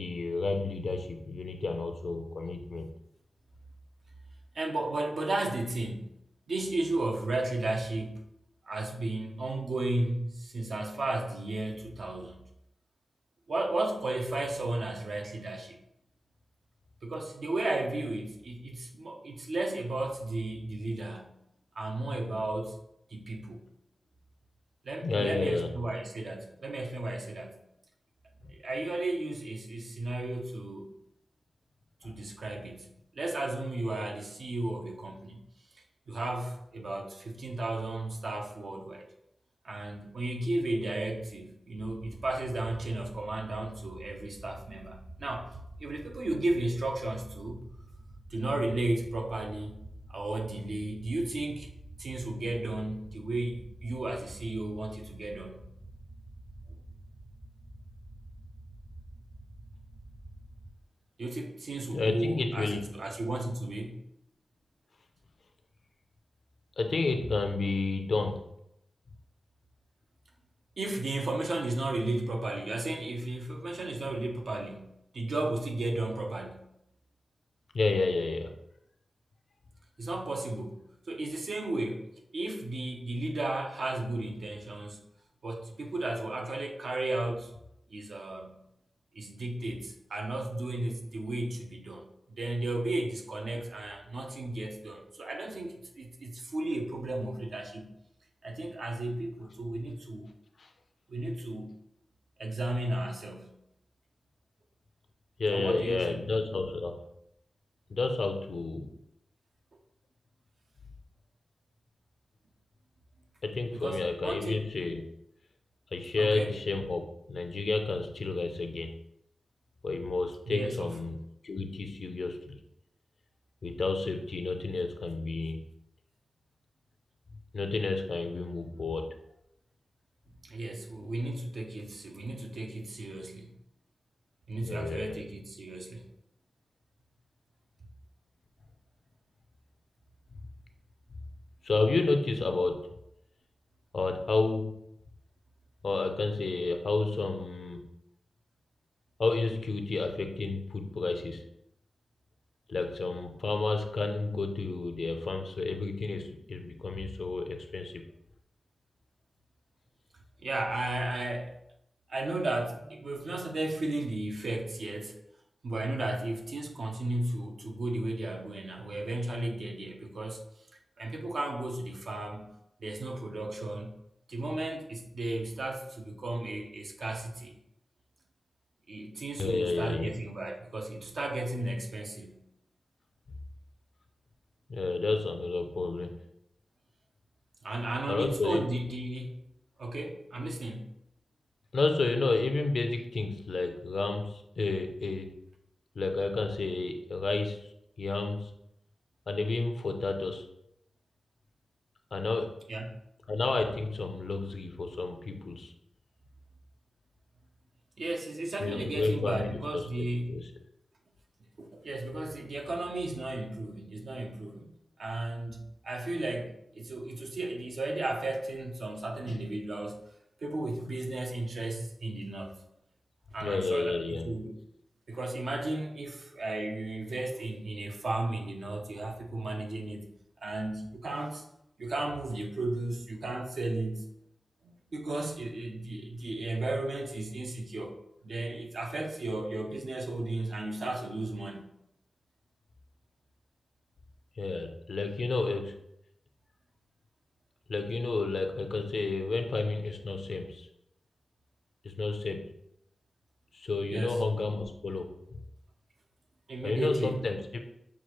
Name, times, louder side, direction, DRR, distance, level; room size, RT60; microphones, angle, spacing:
voice 1, 0.0-2.9 25.0-25.7 32.0-32.1 61.9-62.8 66.8-68.4 77.7-78.5 100.6-100.7 105.4-107.1 107.9-108.9 113.4-115.0 115.9-118.9 119.8-121.2 121.4-122.6 123.6-125.7 127.5-129.1 134.6-135.2 141.6-142.9 143.9-144.8 145.8-147.9 149.2-151.4 152.7-158.0 179.4-180.1 184.7-186.3 188.1-188.7 191.7-195.3 196.0-197.7 198.0-198.5 199.3-200.5 202.1-202.5 203.3-205.7 208.6-210.5 219.3-219.4 223.4-224.3 244.4-245.8 247.7-250.7 251.8-252.5 253.5-255.1 256.6-257.6, left 3 dB, 75° left, 6 dB, 0.5 m, -31 dB
voice 2, 4.5-6.1 6.5-8.2 8.6-12.4 13.5-15.8 17.0-21.3 21.7-22.8 23.1-23.7 24.8-27.6 28.5-30.9 32.0-32.9 33.1-35.4 36.1-39.1 39.6-45.5 45.8-47.6 48.3-49.8 50.1-51.7 52.0-55.7 61.2-64.0 70.8-76.7 80.0-82.1 82.3-85.0 85.4-87.5 87.9-88.6 89.1-97.9 98.4-100.3 101.1-101.7 102.4-103.6 105.5-106.2 113.7-114.6 116.2-116.6 120.5-120.9 130.4-133.5 134.5-136.0 160.4-161.6 162.1-165.2 165.6-170.4 171.0-172.5 172.8-173.9 174.3-177.6 178.9-182.4 187.6-189.4 189.8-190.9 202.7-202.9 208.0-210.4 211.6-214.7 215.0-220.0 220.4-222.6 223.3-224.6 225.1-230.1 230.4-231.4 231.8-234.0 234.6-237.9 238.2-241.7 253.8-254.2 256.5-257.2, right 2 dB, 80° right, 2 dB, 0.6 m, -34 dB
sound 1, 41.8-60.7, right 1 dB, 30° right, 0.7 m, -49 dB
5.9 x 2.4 x 3.0 m, 0.80 s
wide cardioid pair, 65°, 0 cm